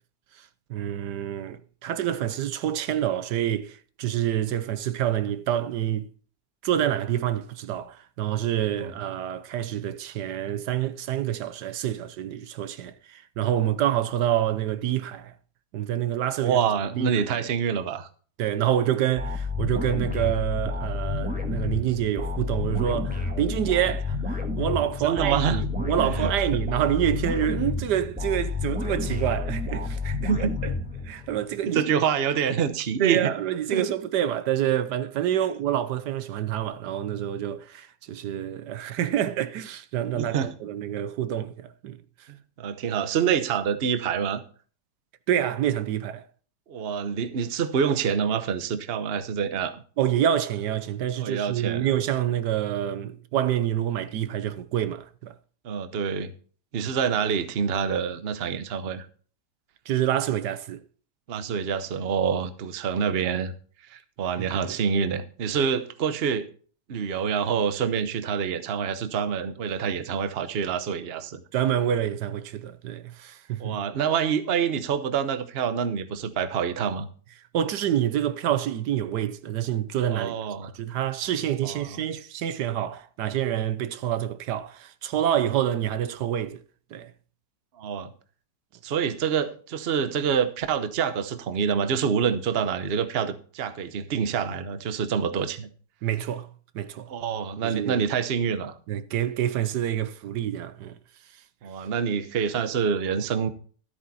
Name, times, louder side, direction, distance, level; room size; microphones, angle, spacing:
voice 1, 0.3-6.1 6.6-15.3 15.7-16.6 17.0-17.1 18.4-30.7 31.0-31.8 33.0-42.3 45.3-46.2 50.0-55.3 59.9-60.8 64.4-64.8 71.5-73.8 77.5-80.3 80.6-86.6 86.9-87.1 96.0-96.5 96.7-97.1 97.6-98.1 98.9-101.0, right 11 dB, 75° right, 1.3 m, -27 dB
voice 2, 16.4-18.1 25.0-25.6 26.2-26.6 30.2-30.5 31.7-33.3 33.7-33.9 40.1-40.5 42.3-44.4 46.7-49.8 51.1-51.9 55.6-56.3 56.7-59.1 61.3-63.5 63.9-66.5 66.9-71.4 73.6-77.1 80.1-80.7 81.6-82.0 87.8-88.1 88.8-95.7 97.1-98.7 101.6-103.5, right 7 dB, 45° right, 0.9 m, -26 dB
sound 1, 19.2-31.4, left 4 dB, 5° right, 1.4 m, -30 dB
13.0 x 8.6 x 4.1 m
omnidirectional pair, 1.8 m